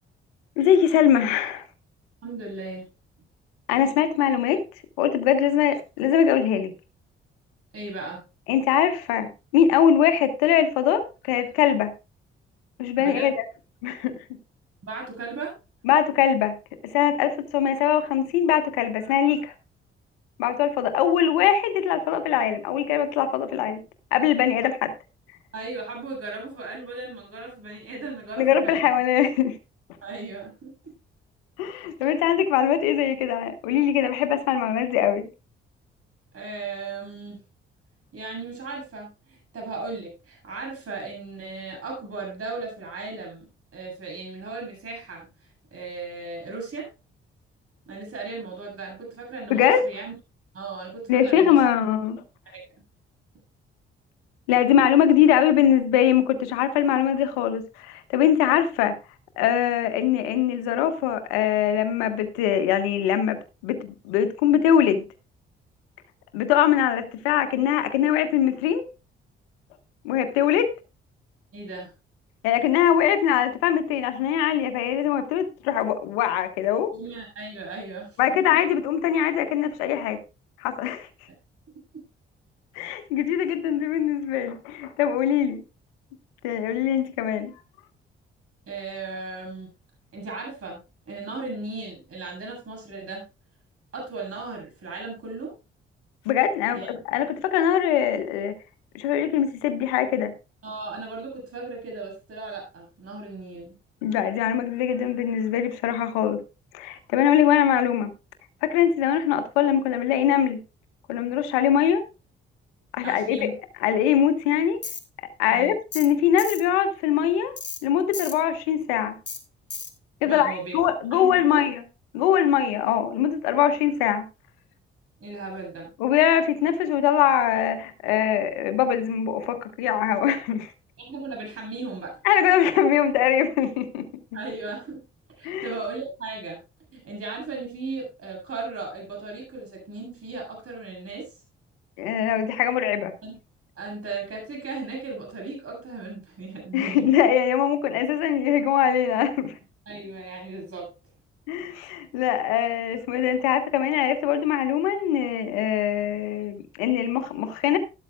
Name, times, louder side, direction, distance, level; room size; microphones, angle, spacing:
voice 1, 0.6-1.6 3.7-4.6 5.0-6.7 8.5-11.9 12.8-13.4 13.8-14.2 15.8-16.5 16.8-19.5 20.4-23.8 24.1-24.9 28.4-29.6 31.6-35.3 49.5-49.8 51.1-52.2 54.5-59.0 59.4-65.0 66.3-68.8 70.0-70.7 72.4-76.9 78.2-80.2 80.6-81.1 82.7-85.6 86.4-87.5 96.2-98.5 98.9-100.3 104.0-106.4 106.7-108.1 108.6-110.6 111.1-112.0 112.9-113.4 113.8-114.8 115.4-117.5 117.8-119.2 120.2-121.8 122.1-124.3 126.0-130.7 132.2-134.1 135.4-135.7 142.0-143.1 146.7-149.5 151.5-157.8, left 10 dB, 75° left, 1.4 m, -22 dB
voice 2, 2.2-2.9 7.7-8.2 13.0-13.3 14.8-15.5 25.5-28.9 30.0-30.9 36.3-37.4 38.1-43.4 43.7-45.3 45.7-46.9 47.9-50.1 50.5-51.6 52.5-52.6 71.5-71.9 76.9-78.4 81.9-82.0 88.7-89.7 90.1-90.8 91.1-93.2 93.9-95.5 96.7-96.9 100.6-103.8 113.0-113.5 115.5-115.7 120.3-120.8 121.1-121.6 125.2-125.9 131.0-132.2 134.3-135.0 135.4-136.6 136.9-141.3 143.2-143.3 143.8-147.0 149.9-150.9, right 3 dB, 50° right, 7.7 m, -36 dB
Tools, 114.8-115.0 115.9-116.1 116.4-116.6 117.6-117.8 118.1-118.4 119.3-119.4 119.7-119.9, left 5 dB, 35° left, 3.8 m, -34 dB
13.0 x 12.5 x 2.4 m
figure-of-eight pair, 40°, 30 cm